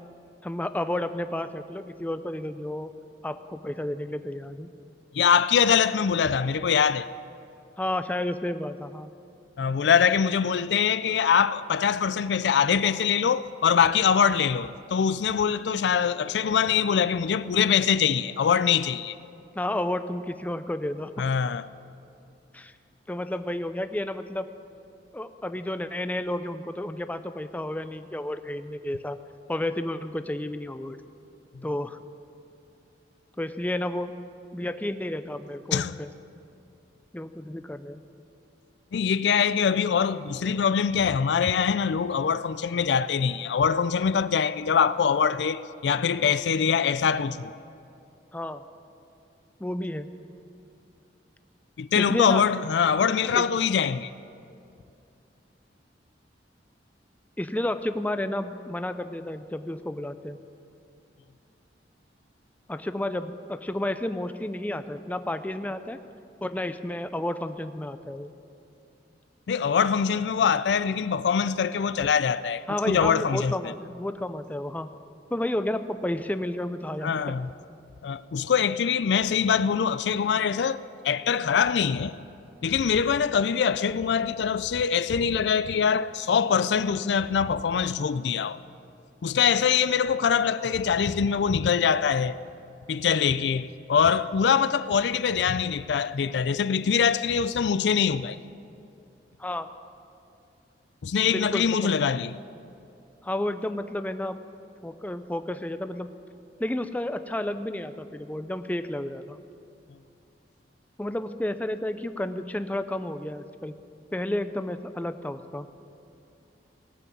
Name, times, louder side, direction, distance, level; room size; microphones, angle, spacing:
voice 1, 0.4-2.9 3.2-4.7 7.8-9.1 19.6-21.1 22.5-22.7 23.1-24.5 25.1-29.2 29.5-31.0 31.6-32.0 33.4-34.1 34.5-36.1 37.1-38.0 48.3-48.6 49.6-50.1 52.0-52.4 53.3-53.5 57.4-60.4 62.7-66.0 66.4-68.3 72.7-74.9 75.3-77.3 99.4-99.7 101.3-101.9 103.2-104.4 104.8-106.1 106.6-109.4 111.0-113.7 114.1-115.7, left 1 dB, 10° left, 0.5 m, -31 dB
voice 2, 5.1-7.1 9.6-19.2 21.2-21.7 35.7-36.0 38.9-47.5 51.8-54.1 69.5-73.5 77.0-77.5 78.0-80.8 81.0-82.2 82.6-88.6 89.2-92.4 92.9-98.4 101.0-102.4, left 7 dB, 70° left, 0.4 m, -23 dB
17.5 x 8.3 x 9.3 m
head